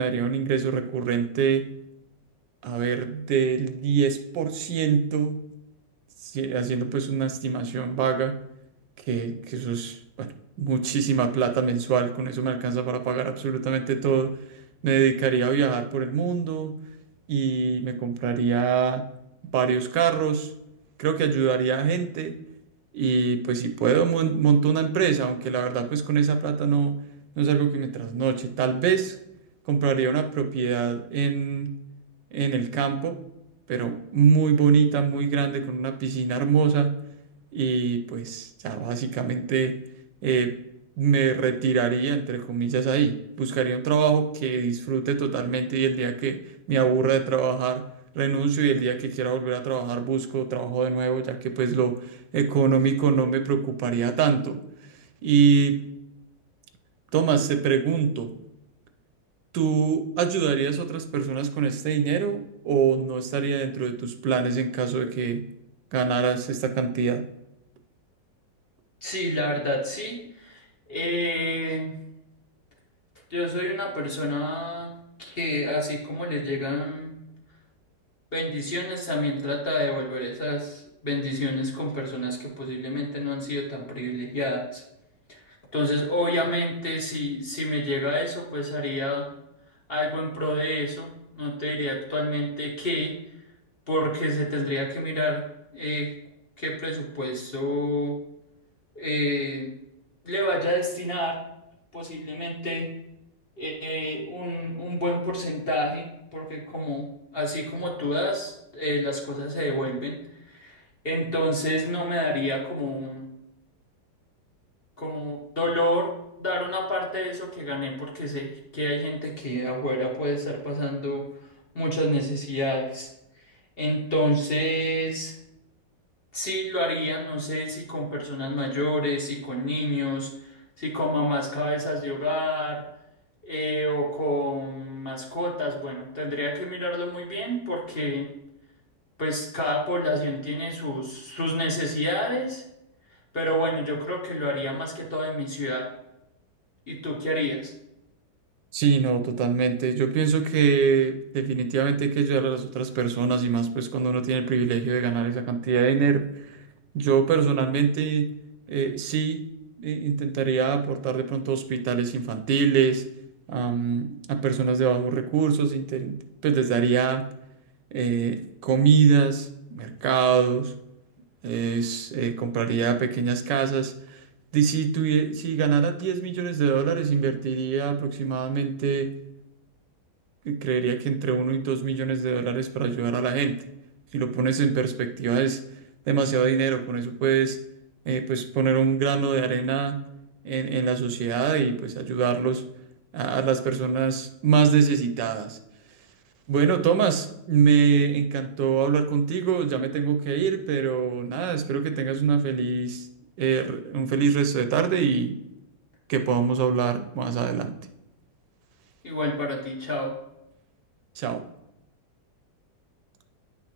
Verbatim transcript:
daría un ingreso recurrente, a ver, del diez por ciento, haciendo pues una estimación vaga, que, que eso es, bueno, muchísima plata mensual. Con eso me alcanza para pagar absolutamente todo. Me dedicaría a viajar por el mundo y me compraría varios carros. Creo que ayudaría a gente y pues si puedo monto una empresa, aunque la verdad pues con esa plata no, no es algo que me trasnoche. Tal vez compraría una propiedad en, en el campo, pero muy bonita, muy grande, con una piscina hermosa, y pues ya básicamente eh, me retiraría, entre comillas, ahí. Buscaría un trabajo que disfrute totalmente y el día que me aburra de trabajar renuncio, y el día que quiera volver a trabajar busco trabajo de nuevo, ya que pues lo económico no me preocuparía tanto. Y Tomás, te pregunto, ¿tú ayudarías a otras personas con este dinero o no estaría dentro de tus planes en caso de que ganaras esta cantidad? Sí, la verdad sí. Eh, yo soy una persona que así como les llegan bendiciones, también trata de devolver esas bendiciones con personas que posiblemente no han sido tan privilegiadas. Entonces, obviamente, si, si me llega eso, pues haría algo en pro de eso. No te diría actualmente qué, porque se tendría que mirar eh, qué presupuesto eh, le vaya a destinar. Posiblemente eh, eh, un, un buen porcentaje, porque como, así como tú das, eh, las cosas se devuelven. Entonces no me daría como, como dolor dar una parte de eso que gané, porque sé que hay gente que afuera puede estar pasando muchas necesidades. Entonces sí lo haría, no sé si con personas mayores, si con niños, si con mamás cabezas de hogar, eh, o con mascotas. Bueno, tendría que mirarlo muy bien, porque pues cada población tiene sus, sus necesidades, pero bueno, yo creo que lo haría más que todo en mi ciudad. ¿Y tú qué harías? Sí, no, totalmente. Yo pienso que definitivamente hay que ayudar a las otras personas, y más pues cuando uno tiene el privilegio de ganar esa cantidad de dinero. Yo personalmente eh, sí eh, intentaría aportar de pronto a hospitales infantiles, am, a personas de bajos recursos. intent- pues les daría eh, comidas, mercados, es, eh, compraría pequeñas casas. Y si, tuvie- si ganara diez millones de dólares, invertiría aproximadamente, eh, creería que entre uno y dos millones de dólares para ayudar a la gente. Si lo pones en perspectiva, es demasiado dinero. Con eso puedes eh, pues poner un grano de arena en, en la sociedad y pues ayudarlos a, a las personas más necesitadas. Bueno, Tomás, me encantó hablar contigo, ya me tengo que ir, pero nada, espero que tengas una feliz, eh, un feliz resto de tarde y que podamos hablar más adelante. Igual para ti, chao. Chao.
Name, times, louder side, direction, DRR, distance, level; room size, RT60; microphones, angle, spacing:
voice 1, 0.0-1.7 2.6-5.4 6.2-8.4 9.1-10.3 10.6-14.4 14.8-16.7 17.3-19.1 19.5-20.5 21.0-22.4 22.9-27.0 27.4-29.2 29.7-31.8 32.3-33.2 33.7-36.9 37.5-39.8 40.2-40.6 41.0-46.4 46.7-47.8 48.1-54.6 55.2-55.8 57.1-58.3 59.5-65.5 65.9-67.2 148.7-156.6 156.9-158.3 158.7-159.5 159.8-163.0 163.5-167.3 167.9-170.7 171.4-174.2 174.5-179.1 180.4-183.6 184.1-185.6 186.1-187.6 188.1-190.0 190.4-192.6 193.1-195.6 196.5-203.1 203.4-205.4 206.1-207.7 211.2-211.4, right 6 dB, 85° right, 8 dB, 1.3 m, -24 dB
voice 2, 69.0-70.6 70.9-71.9 73.3-74.9 75.2-77.2 78.3-84.8 85.3-89.3 89.9-93.1 93.9-95.4 95.7-96.1 96.6-98.2 98.9-99.7 100.2-101.4 101.9-102.9 103.6-107.1 107.3-110.2 110.5-113.3 115.0-116.1 116.4-121.2 121.7-123.1 123.8-125.3 126.3-132.8 133.4-138.3 139.2-142.6 143.3-145.9 146.9-147.7 209.0-210.1, equal, 35° left, -1 dB, 1.1 m, -28 dB
9.5 x 5.9 x 2.9 m, 0.86 s
omnidirectional pair, 2.0 m